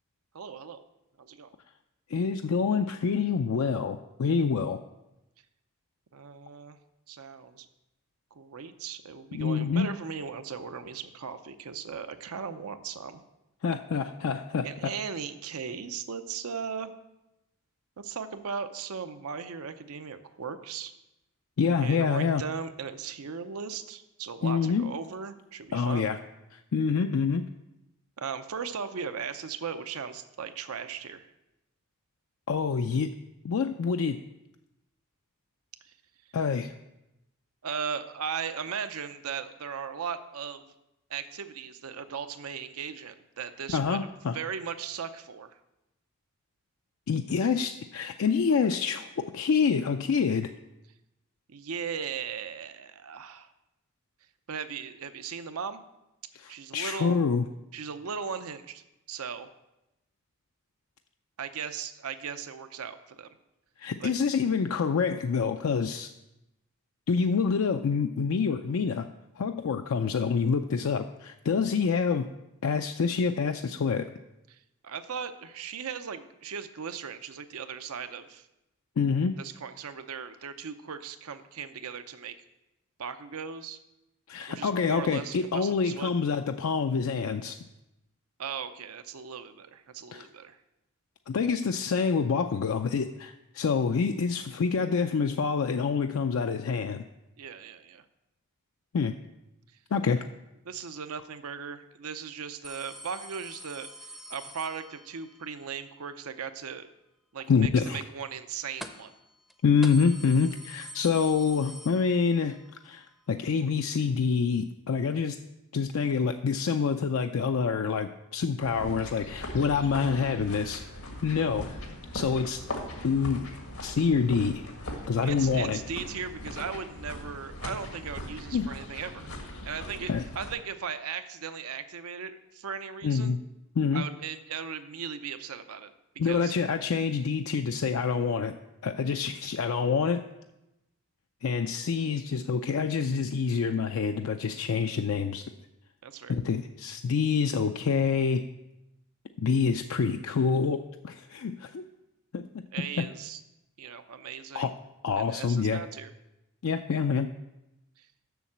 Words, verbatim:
Hello, hello. How's it going? It's going pretty well, pretty well. Uh, sounds great. It will be going better for Mm-hmm. me once I order me some coffee because uh, I kind of want some. In any case, let's uh let's talk about some My Hero Academia quirks Yeah, and yeah, rank yeah. them in a tier list. So a lot to go Mm-hmm. over. Should be Oh fun. yeah. Mm-hmm. Mm-hmm. Um, first off, we have Acid Sweat, which sounds like trash tier. Oh yeah. What would it? Hey. Uh, I imagine that there are a lot of activities that adults may engage in that this would Uh-huh. Uh, very much suck for. yes. And he has ch- kid, a kid. Yeah. But have you have you seen the mom? She's a little True. she's a little unhinged. So I guess I guess it works out for them. But Is this even correct though? Because when you look it up, M- me or Mina, Huckworth comes up when you look this up. Does he have acid? Does she have acid sweat? I thought she has like she has glycerin. She's like the other side of this Mm-hmm. coin. 'Cause remember their their two quirks come came together to make Bakugo's, which is Okay, more or okay. less It less only sweat. comes out the palm of his hands. Oh, okay, that's a little bit better. That's a little bit better. I think it's the same with Bakugo. It, so he is he got that from his father. It only comes out his hand. Yeah, yeah, yeah. Hmm. Okay. This is a nothing burger. This is just the Bakugo is just a a product of two pretty lame quirks that got to like mix to make one insane one. Mm-hmm, hmm. So I mean, like A, B, C, D. Like I just just thinking like it's similar to like the other like superpower where it's like, would I mind having this? No. So it's mm, C or D because I didn't It's want it's it. D tier because I would never. I don't think I would use this for anything ever. And I think it. I think if I accidentally activate it for any reason, Mm-hmm. I would. Mm-hmm. It, I would immediately be upset about it No, that's because it. I changed D tier to say I don't want it. I, I just I don't want it. And C is just okay. I just just easier in my head, but just change the names. that's fair. Okay. D is okay. B is pretty cool. A is you know amazing, Aw- and S Awesome. is Yeah. God tier. Yeah. Yeah. Yeah.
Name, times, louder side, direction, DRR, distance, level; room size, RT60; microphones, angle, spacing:
voice 1, 0.3-0.8 1.2-1.5 6.1-6.8 7.1-7.7 8.3-13.2 14.6-16.9 18.0-20.9 21.8-26.1 28.2-31.3 35.8-35.9 37.6-40.6 41.1-44.0 44.3-45.6 51.5-53.5 54.5-55.8 56.5-57.2 57.7-58.8 59.1-59.5 61.4-63.4 64.0-64.1 74.5-74.6 74.8-78.5 79.4-82.4 83.0-83.8 84.5-86.1 88.4-90.6 97.4-98.0 100.6-106.9 107.3-109.1 116.0-116.1 125.2-129.3 129.6-133.4 133.9-135.9 136.2-136.5 146.0-146.4 152.7-153.4 153.8-154.7 155.2-156.1 158.0-158.1, right 6 dB, 85° right, 11 dB, 0.6 m, -37 dB
voice 2, 2.1-4.8 9.3-9.9 13.6-14.9 21.6-22.4 24.4-24.9 25.7-26.2 26.5-27.4 32.5-33.1 33.4-34.2 36.3-36.7 43.7-44.4 47.1-50.5 56.3-57.5 63.8-66.1 67.1-69.1 69.4-72.3 72.6-74.1 79.0-79.3 84.3-87.6 90.1-90.3 91.3-97.0 98.9-99.1 99.9-100.2 107.5-108.0 109.6-112.6 112.8-115.4 115.7-120.8 121.2-121.7 122.1-122.6 123.0-123.5 123.8-124.6 125.1-125.8 128.5-128.7 130.1-130.2 133.0-133.4 133.8-134.0 136.2-138.5 138.8-140.2 141.4-145.4 146.3-148.4 149.4-151.8 152.3-152.4 153.0-153.1 154.5-154.7 155.0-155.8 156.6-157.3, left 5 dB, 75° left, 6 dB, 0.4 m, -27 dB
sound 1, 102.6-105.3 108.8-109.2 109.5-109.6 109.8-112.6 112.9-113.0 114.0-114.1, equal, ahead, 0.5 m, -45 dB
sound 2, 118.6-130.5, left 1 dB, 90° left, 1.8 m, -40 dB
7.0 x 6.5 x 7.2 m, 0.92 s
head